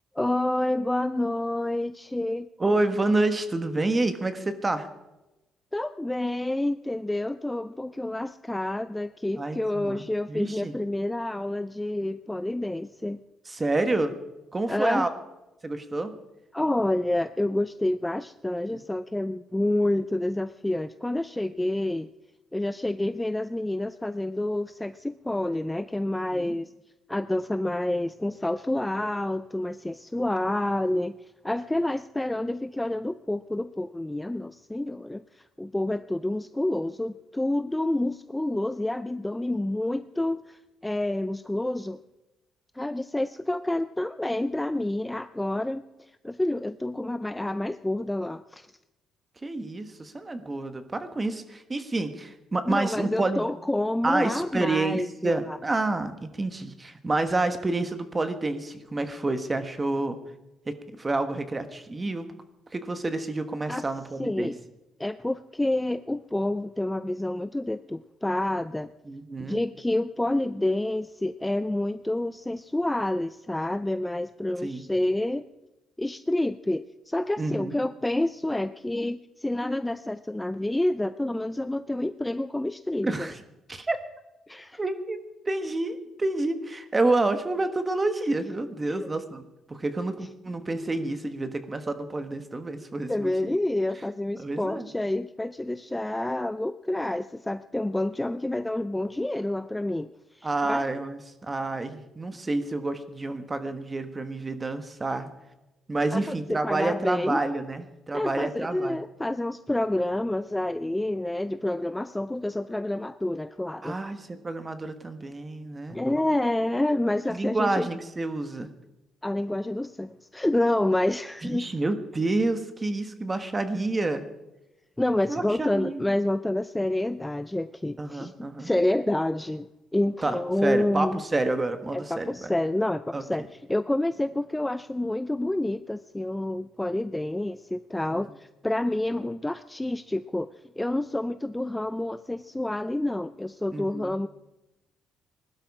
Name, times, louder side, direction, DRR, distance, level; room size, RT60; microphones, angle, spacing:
voice 1, 0.2-2.5 5.7-13.2 14.7-15.1 16.5-22.1 22.5-26.7 27.1-31.2 31.4-42.0 42.7-45.8 46.2-48.7 52.7-55.6 63.7-63.8 64.2-64.6 65.0-68.9 69.4-75.5 76.0-83.3 84.5-84.8 88.9-89.1 93.1-100.9 106.1-107.4 108.1-114.0 115.9-117.9 119.2-121.7 125.0-128.3 128.6-131.2 131.9-133.4 133.7-140.5 140.8-144.3, left 1 dB, 10° left, 12 dB, 0.4 m, -28 dB
voice 2, 2.6-4.9 9.4-10.7 13.4-14.1 14.5-15.1 15.6-16.1 18.7-18.8 26.3-26.5 49.4-53.5 54.0-60.2 60.7-62.3 62.7-64.5 69.0-69.6 74.6-74.8 77.4-77.7 83.0-83.4 83.7-84.0 84.8-85.2 85.4-93.5 94.3-94.9 96.2-96.3 100.4-105.3 105.9-109.0 113.8-116.0 117.3-118.7 121.4-124.2 125.3-126.0 128.0-128.7 130.2-132.5 133.1-133.2 138.1-138.2 143.7-144.1, right 2 dB, 20° right, 9 dB, 1.5 m, -29 dB
20.0 x 12.0 x 4.9 m, 0.99 s
cardioid pair, 120°, 0 cm